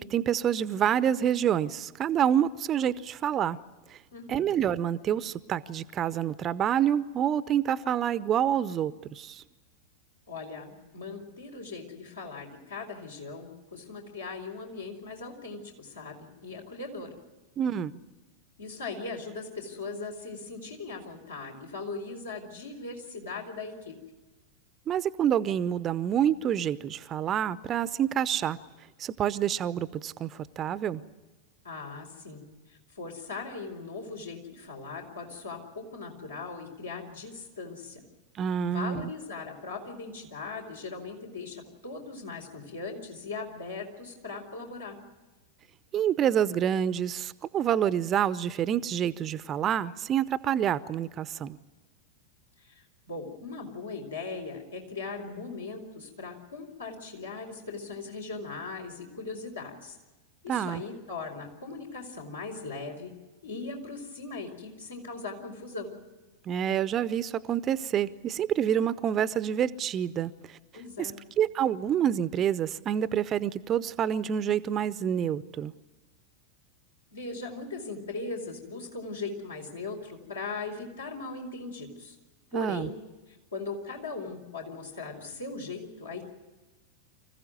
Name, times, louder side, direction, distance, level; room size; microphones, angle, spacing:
voice 1, 0.0-3.6 3.9-4.0 4.3-9.4 17.6-17.9 24.9-28.6 29.0-31.0 38.4-39.1 45.9-51.6 60.5-60.8 66.5-70.6 71.0-71.1 71.4-75.7 82.5-82.9, right 9 dB, 30° right, 0.7 m, -27 dB
voice 2, 4.1-4.5 10.3-17.1 18.6-23.9 31.6-32.4 32.7-38.0 38.7-45.0 52.6-52.7 53.1-60.0 60.4-63.1 63.4-65.9 70.7-71.1 77.1-82.1 82.5-82.9 83.5-86.3, left 3 dB, 75° left, 4.7 m, -39 dB
25.0 x 15.5 x 9.5 m
figure-of-eight pair, 90°, 0 cm